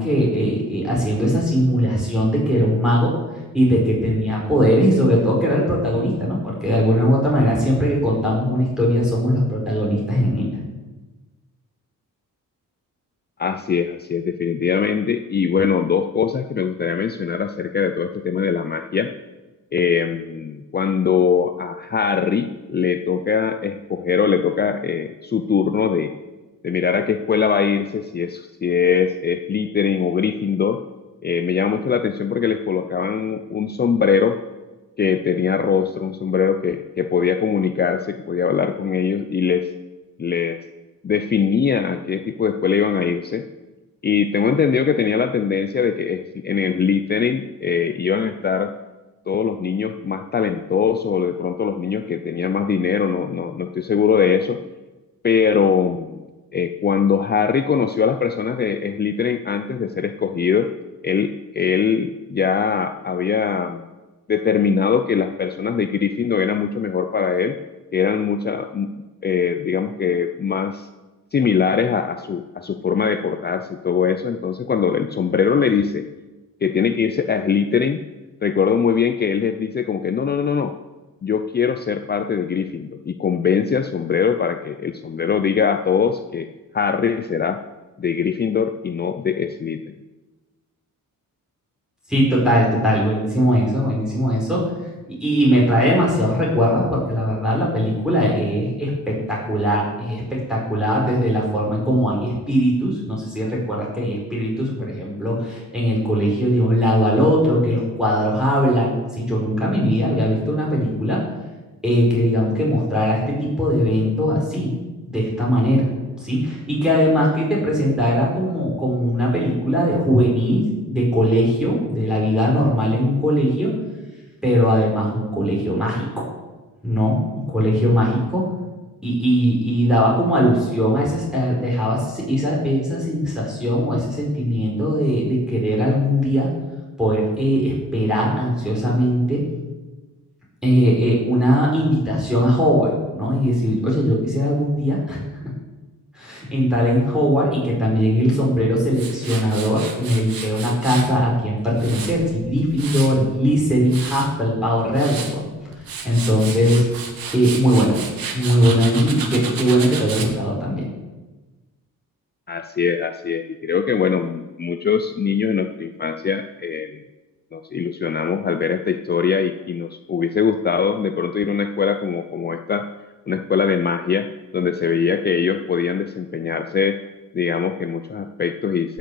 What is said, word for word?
que eh, eh, haciendo esa simulación de que era un mago y de que tenía poderes y sobre todo que era el protagonista, ¿no? Porque de alguna u otra manera siempre que contamos una historia somos los protagonistas en ella. Así es, así es, definitivamente. Y bueno, dos cosas que me gustaría mencionar acerca de todo este tema de la magia. Eh, cuando a Harry le toca escoger o le toca eh, su turno de, de mirar a qué escuela va a irse, si es, si es eh, Slytherin o Gryffindor, eh, me llama mucho la atención porque les colocaban un sombrero que tenía rostro, un sombrero que, que podía comunicarse, que podía hablar con ellos y les, les definía a qué tipo de escuela iban a irse. Y tengo entendido que tenía la tendencia de que en el Slytherin eh, iban a estar todos los niños más talentosos o de pronto los niños que tenían más dinero, no, no, no estoy seguro de eso, pero eh, cuando Harry conoció a las personas de Slytherin antes de ser escogido, él, él ya había determinado que las personas de Gryffindor eran mucho mejor para él, que eran mucha, eh, digamos que más similares a, a, su, a su forma de portarse y todo eso. Entonces cuando el sombrero le dice que tiene que irse a Slytherin, recuerdo muy bien que él les dice como que no, no, no, no, no, yo quiero ser parte de Gryffindor, y convence al sombrero para que el sombrero diga a todos que Harry será de Gryffindor y no de Slytherin. Sí, total, total, buenísimo eso, buenísimo eso. Y, y me trae demasiados recuerdos porque la verdad la película es espectacular, es espectacular desde la forma en cómo hay espíritus. No sé si recuerdas que hay espíritus, por ejemplo, en el colegio de un lado al otro, que los cuadros hablan. Si yo nunca en mi vida había visto una película eh, que digamos que mostrara este tipo de eventos así, de esta manera, ¿sí? Y que además que te presentara como, como una película de juvenil, de colegio, de la vida normal en un colegio, pero además un colegio mágico, ¿no? Un colegio mágico, y, y, y daba como alusión a esa, dejaba esa, esa sensación o ese sentimiento de, de querer algún día poder eh, esperar ansiosamente eh, eh, una invitación a Hogwarts, ¿no? Y decir, oye, yo quisiera algún día entrar en Hogwarts y que también el sombrero seleccionador me dice una casa a quien pertenecer, si Gryffindor, Slytherin, Hufflepuff o Ravenclaw. Entonces, eh, muy bueno, muy bueno, y qué, qué bueno que te haya gustado también. Así es, así es. Y creo que, bueno, muchos niños en nuestra infancia eh, nos ilusionamos al ver esta historia y, y nos hubiese gustado de pronto ir a una escuela como, como esta, una escuela de magia, donde se veía que ellos podían desempeñarse, digamos que en muchos aspectos y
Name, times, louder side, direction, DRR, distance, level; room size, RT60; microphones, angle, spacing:
voice 1, 0.0-3.1 3.5-10.5 92.1-94.6 95.2-111.2 111.8-114.7 115.1-115.9 116.2-123.7 124.4-126.1 126.8-128.4 129.0-136.5 137.0-139.4 140.6-145.2 146.1-155.4 156.0-156.8 157.3-158.1 158.3-160.8, equal, ahead, -5 dB, 4.8 m, -20 dB
voice 2, 13.4-19.1 19.7-26.1 26.6-30.8 31.2-34.4 35.0-39.7 40.2-40.6 41.0-43.4 44.0-48.7 49.3-54.6 55.2-56.2 56.5-60.7 61.0-63.9 64.3-67.6 67.9-70.9 71.3-76.0 76.6-78.0 78.4-80.7 81.2-86.5 86.7-87.6 88.0-89.9 162.5-167.0 167.5-172.9 173.3-174.3 174.5-177.0 177.3-179.0, left 6 dB, 30° left, 8 dB, 0.5 m, -21 dB
Tools, 148.9-151.1 151.6-153.2 153.7-154.3 154.8-155.3 155.7-160.3, right 6 dB, 85° right, 2.0 m, -32 dB
16.5 x 6.7 x 7.9 m, 1.2 s
cardioid pair, 130°, 34 cm